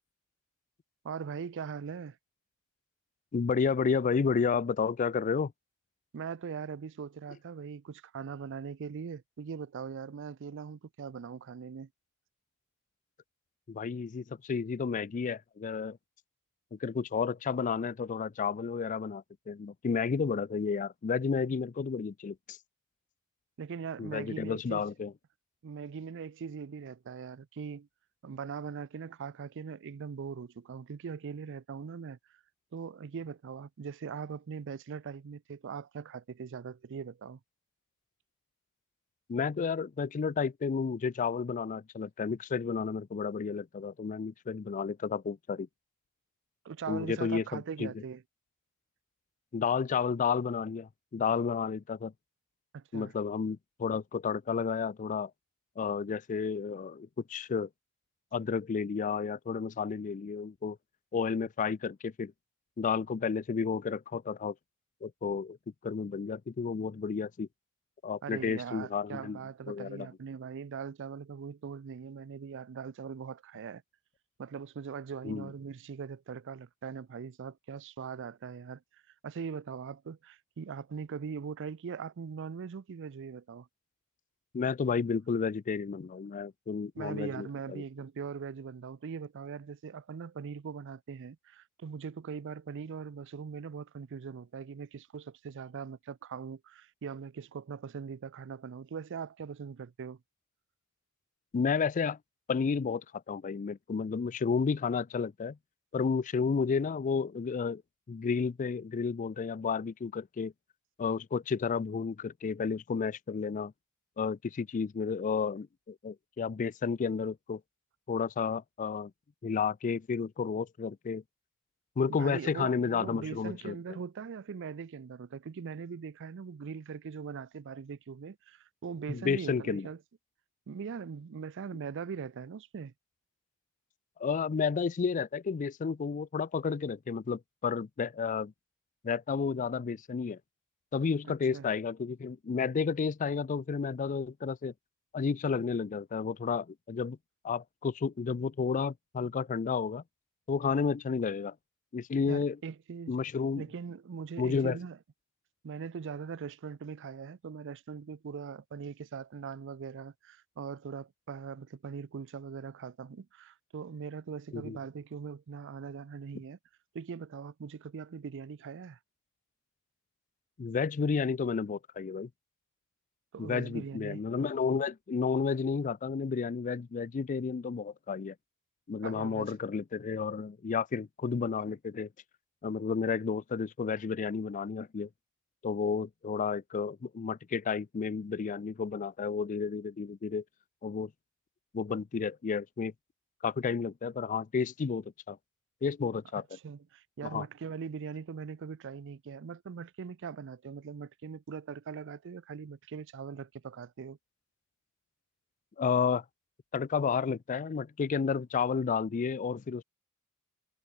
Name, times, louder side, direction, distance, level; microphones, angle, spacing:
voice 1, 1.0-2.2 6.1-11.9 23.6-24.9 25.6-27.9 28.2-32.4 32.7-37.4 46.6-48.2 52.7-53.1 68.2-73.8 74.4-78.8 79.2-83.7 87.0-100.2 122.2-130.0 130.7-132.9 141.5-141.7 152.3-153.2 153.6-155.0 155.6-166.6 166.9-169.0 173.3-174.2 179.0-179.6 196.5-204.2, right 6 dB, 60° right, 0.4 m, -41 dB
voice 2, 3.3-5.5 13.7-16.0 16.7-22.6 24.0-25.1 39.3-45.7 46.9-47.9 49.5-52.1 52.9-55.3 55.8-57.7 58.3-60.8 61.1-62.3 62.8-64.5 65.0-65.6 65.8-67.5 68.0-69.4 69.7-70.1 75.2-75.5 84.5-87.5 87.7-87.8 101.5-102.2 102.5-105.6 105.9-107.8 108.1-110.5 111.0-113.7 114.2-117.6 118.1-119.1 119.4-121.2 122.0-123.8 129.1-129.9 134.2-138.5 139.0-140.4 140.9-144.7 145.1-147.2 147.4-150.0 150.5-151.5 151.9-152.6 153.1-153.6 154.4-154.8 164.5-164.8 170.6-172.3 173.4-178.3 178.9-182.1 182.6-185.1 185.6-190.4 190.8-191.1 191.7-192.9 193.4-195.4 195.8-196.4 197.2-197.5 205.8-206.2 206.7-209.8, left 5 dB, 35° left, 0.3 m, -31 dB
head